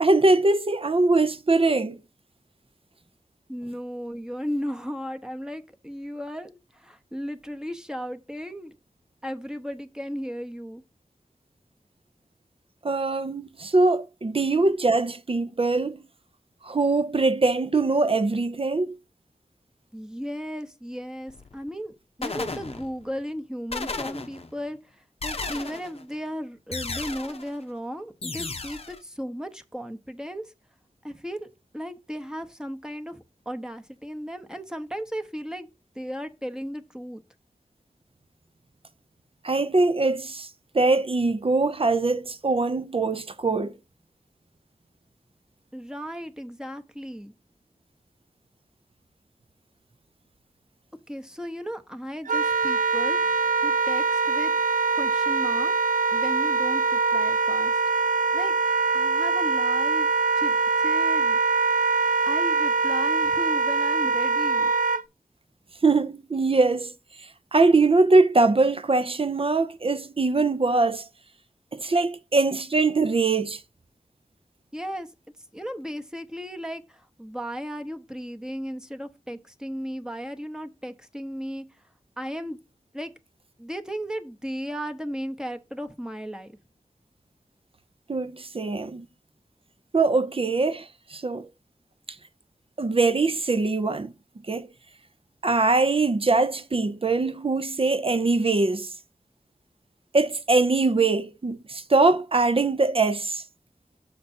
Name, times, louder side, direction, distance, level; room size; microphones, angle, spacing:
voice 1, 0.0-2.0 12.8-16.0 16.6-19.0 39.4-40.5 40.7-43.7 65.8-66.9 67.2-71.1 71.7-73.6 88.1-89.0 89.9-91.5 92.8-94.1 94.5-94.7 95.4-98.9 100.1-103.4, right 3 dB, 40° right, 0.7 m, -22 dB
voice 2, 3.5-8.7 9.2-10.8 19.9-30.5 31.0-31.5 31.7-35.7 35.9-37.2 45.7-47.3 51.1-53.2 53.6-54.5 55.0-55.7 56.1-57.7 58.3-58.5 58.9-60.1 60.4-61.4 62.3-64.7 74.7-75.1 75.5-81.6 82.2-82.6 82.9-83.1 83.6-86.5, equal, 5° right, 0.9 m, -35 dB
sound 1, 21.3-21.7 22.2-23.2 23.7-24.6 25.2-26.0 26.7-27.6 28.2-29.0, left 3 dB, 45° left, 0.7 m, -34 dB
Wind instrument woodwind instrument, 52.3-65.0, right 4 dB, 80° right, 0.4 m, -23 dB
6.7 x 5.1 x 4.3 m
wide cardioid pair, 60°, 14 cm